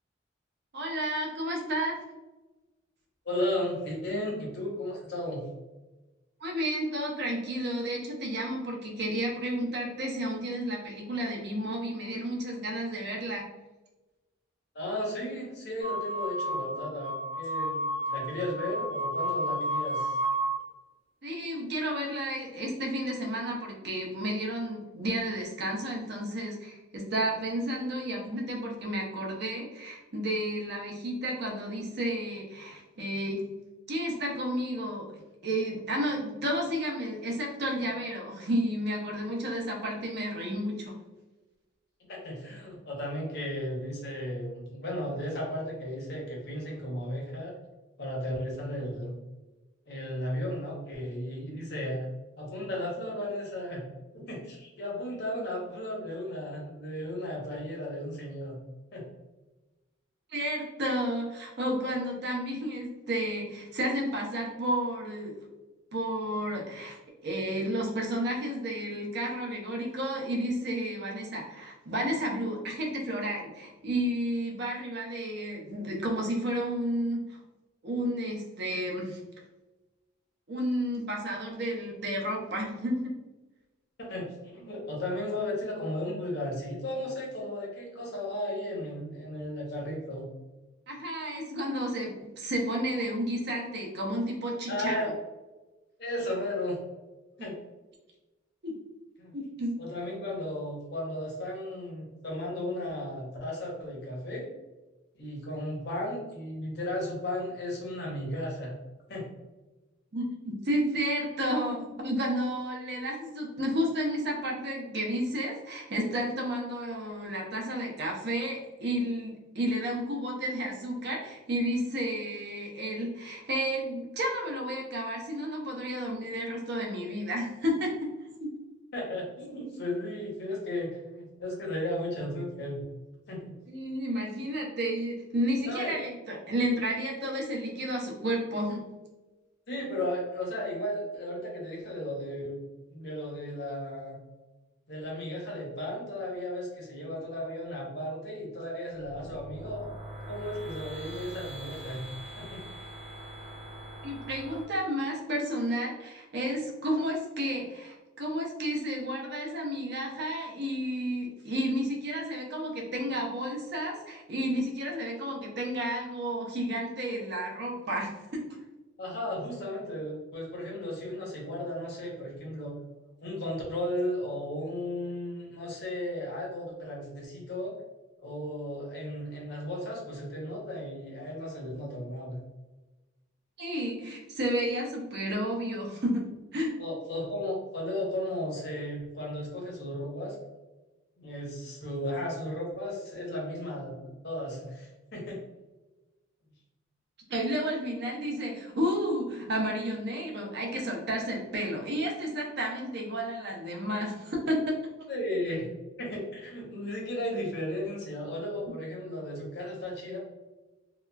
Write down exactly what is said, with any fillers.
Hola, ¿cómo estás? Hola, bien, ¿y tú cómo has estado? Muy bien, todo tranquilo. De hecho, te llamo porque quería preguntarte si aún tienes la película de Mi Movie. Me dieron muchas ganas de verla. Ah, sí, sí, ahí la tengo de hecho guardada. ¿Qué, la querías ver o cuándo la querías? Sí, quiero verla e- este fin de semana porque me dieron día de descanso, entonces estaba pensando y aparte porque me acordé de la abejita cuando dice, eh, ¿quién está conmigo? Eh, ah, no, todos síganme, excepto el llavero. Y me acordé mucho de esa parte y me reí mucho. O también que dice, bueno, de esa parte que dice que piensen como abeja para aterrizar el, el avión, ¿no? Que, y, y dice, apunta la flor, Vanessa, y apunta una flor de una, de una playera de un señor. Cierto, o cuando también este se hacen pasar por por eh, los personajes del carro alegórico y dice Vanessa, Vanessa Blue, agente floral, y va arriba de, de- como si fuera un un este un pasador del- de ropa. O también va vestida como de un pulgarcito, no sé, como de qué cosa va ahí en el, en el carrito. Ajá, es cuando se se pone de un guisante, como un tipo Ah, chícharo. eso, mero. O también cuando, cuando están tomando una taza de café y con pan y literal su pan es una migaja. Sí, es cierto. O cuando le dan su, justo en esa parte que dices, están tomando la taza de café y, y le da un cubote de azúcar y dice él, eh, ya no me lo voy a acabar, si no, no podría dormir el resto de mi vida. Pues sí, es que, es que sería mucho azúcar. Sí, imagínate, y ni siquiera ¿Sabes? le, entra- le entraría todo ese líquido a su cuerpo. Sí, pero, o sea, igual, ahorita que te dije de lo de, de lo de la de la migaja de pan, todavía ves que se lleva todavía una parte y todavía se la da a su amigo. ¿Cómo es que sobrevive esa migaja? Mi pregunta más personal es cómo es que, cómo es que se guarda esa migaja y, y ni siquiera se ve como que tenga bolsas y ni siquiera se ve como que tenga algo gigante en la ropa. Ajá, justamente, pues por ejemplo, si uno se guarda, no sé, por ejemplo, un control o un, no sé, algo grandecito o en, en las bolsas, pues se te nota y a él no se le nota nada. Y se veía súper obvio. O, o como, o luego como se, cuando escoge sus ropas, es su, ajá, sus ropas es la misma todas. Y luego al final dice, ¡uh! Amarillo negro, hay que soltarse el pelo. Y es exactamente igual a las demás. Sí. Ni siquiera hay diferencia. O luego, por ejemplo, de su casa está chida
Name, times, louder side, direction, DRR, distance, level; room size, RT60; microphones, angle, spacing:
voice 1, 0.7-2.0 6.4-13.4 21.2-33.4 33.9-41.0 60.3-65.4 65.9-77.4 77.8-79.2 80.5-83.1 90.9-95.1 97.4-97.5 98.6-98.8 99.3-99.7 110.1-128.1 128.4-128.5 133.7-138.8 154.0-168.5 183.6-186.7 197.3-204.7, equal, 55° right, -1 dB, 0.6 m, -32 dB
voice 2, 3.2-5.4 14.7-17.8 18.1-20.2 42.1-47.5 48.0-49.2 49.9-52.1 52.4-53.9 54.1-58.6 58.9-59.1 84.0-90.2 94.7-95.1 96.0-96.8 97.4-97.5 99.2-99.3 99.8-104.5 105.1-108.7 109.1-109.3 128.9-132.8 133.3-133.4 135.7-135.9 139.7-142.6 142.9-144.2 144.9-149.8 150.3-152.1 152.4-152.6 169.0-172.8 173.2-177.7 178.2-182.4 186.8-190.4 191.2-195.4 205.1-205.7 206.0-210.2, left 1 dB, 60° left, -2 dB, 0.8 m, -35 dB
sound 1, 15.8-20.6, right 1 dB, 25° left, 0.5 m, -31 dB
sound 2, 149.0-154.6, right 1 dB, 35° right, 1.2 m, -43 dB
2.9 x 2.2 x 2.2 m, 1.1 s
head